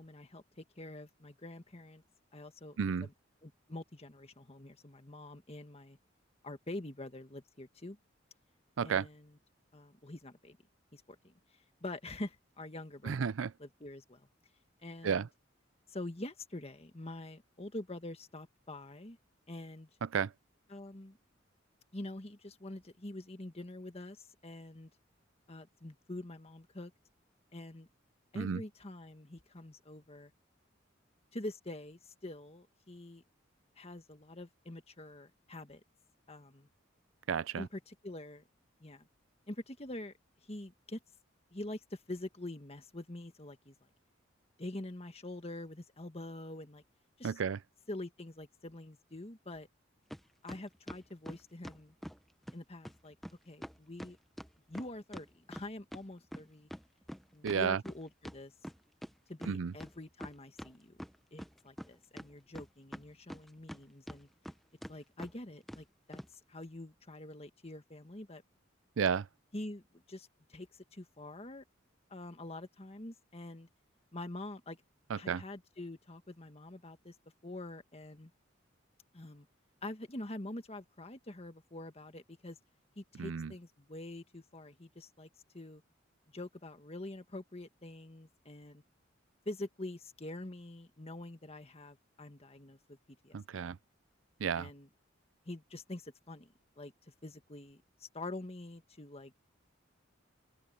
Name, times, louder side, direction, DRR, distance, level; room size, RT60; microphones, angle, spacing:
voice 1, 0.0-2.0 2.3-3.1 3.4-6.0 6.4-8.0 8.8-9.3 9.7-10.6 10.9-11.3 11.8-13.3 13.6-14.3 14.8-15.3 15.9-19.2 19.5-19.9 20.7-21.2 21.9-24.9 25.5-26.9 27.5-27.9 28.3-30.3 31.3-33.2 33.8-35.8 36.3-36.7 37.5-38.4 38.8-39.1 39.5-40.1 40.4-41.0 41.5-43.7 44.6-46.8 47.2-47.3 47.9-49.7 50.4-51.9 52.5-53.1 53.5-54.2 54.7-56.7 57.3-58.5 59.3-61.0 61.3-64.3 64.9-68.4 69.5-71.6 72.1-73.7 74.1-74.8 75.2-77.1 77.4-78.3 79.1-79.5 79.8-82.6 82.9-85.3 85.5-85.8 86.3-88.8 89.4-93.0 93.2-93.6 94.6-94.9 95.4-96.9 97.2-99.3, left 1 dB, 30° left, 1.6 m, -45 dB
voice 2, 2.8-3.1 8.8-9.1 13.0-13.5 15.0-15.3 20.0-20.3 28.3-28.6 37.3-37.7 47.2-47.6 57.4-57.8 59.5-59.7 69.0-69.3 75.1-75.4 83.2-83.5 93.3-93.8 94.4-94.7, right 6 dB, 90° right, 0.5 m, -32 dB
sound 1, 50.1-50.2 50.5-52.2 52.5-52.6 52.8-53.0 53.2-53.3 53.6-56.0 56.3-59.1 59.4-59.5 59.8-60.7 61.0-61.9 62.2-63.8 64.1-64.5 64.8-64.9 65.2-65.3 65.7-65.8 66.1-66.3, equal, ahead, 1.0 m, -45 dB
open air
head